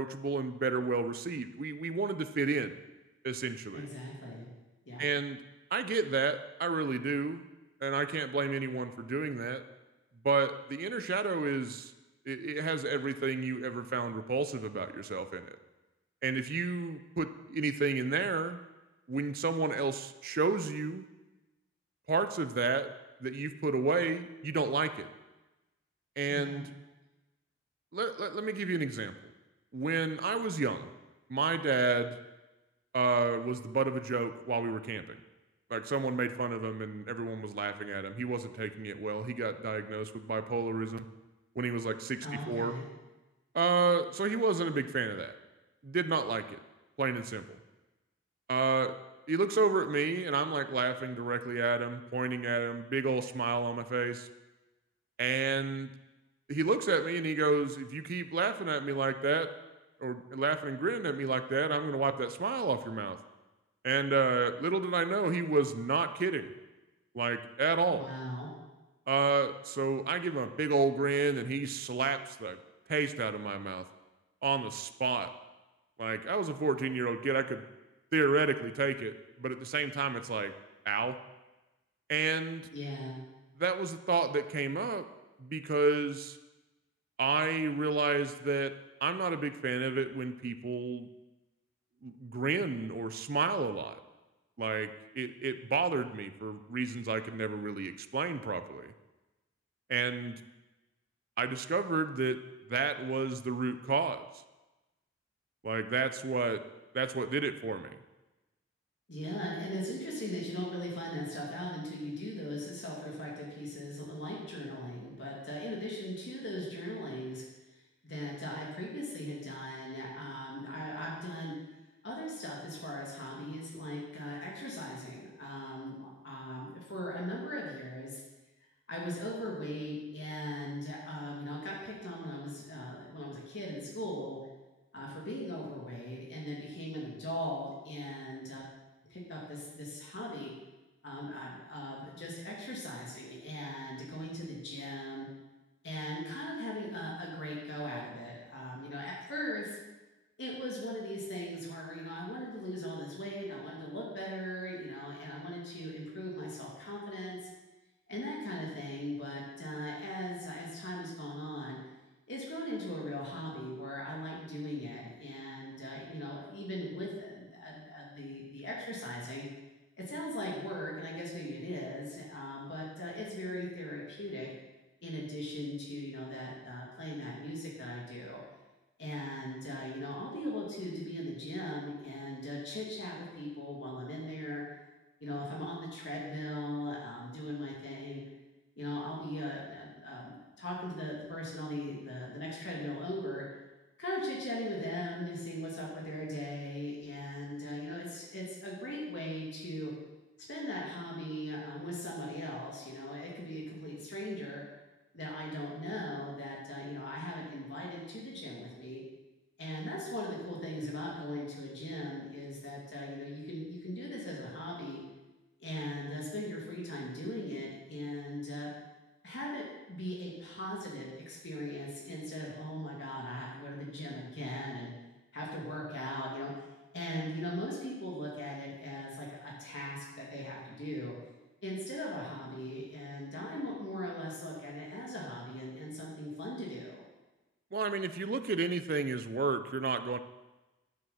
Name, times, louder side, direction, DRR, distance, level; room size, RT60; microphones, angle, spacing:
voice 1, 0.0-2.8 3.2-3.9 5.0-5.4 5.7-7.4 7.8-9.6 10.2-11.9 12.3-15.5 16.2-18.6 19.1-21.0 22.1-22.9 23.2-25.1 26.2-26.7 27.9-29.1 29.7-30.9 31.3-32.2 32.9-35.2 35.7-41.1 41.6-42.8 43.5-45.4 45.8-46.6 47.0-47.6 48.5-48.9 49.3-54.3 55.2-55.9 56.5-59.5 60.0-63.2 63.8-66.5 67.1-68.1 69.1-72.6 72.9-73.8 74.4-75.3 76.0-77.6 78.1-79.1 79.4-80.5 80.9-81.2 82.1-82.7 83.6-85.1 85.4-86.4 87.2-88.7 89.0-91.1 92.0-94.0 94.6-98.9 99.9-100.3 101.4-102.4 102.7-104.2 105.6-106.6 106.9-107.9 237.7-240.2, right 4 dB, 50° right, 12 dB, 0.5 m, -31 dB
voice 2, 3.7-4.5 4.9-5.0 26.3-26.6 42.2-42.8 67.9-68.5 82.7-83.2 109.1-117.4 118.0-121.5 122.0-128.2 128.9-134.4 134.9-138.7 139.1-140.5 141.0-145.3 145.8-149.8 150.4-157.4 158.1-161.8 162.3-169.5 170.0-174.5 175.0-178.4 179.0-184.6 185.2-188.2 188.8-193.5 194.0-199.9 200.5-204.6 205.1-209.0 209.6-215.0 215.6-218.7 219.2-224.9 225.3-226.7 226.9-231.1 231.6-237.0, equal, 75° left, -3 dB, 2.5 m, -40 dB
10.0 x 7.8 x 5.8 m, 1.1 s
head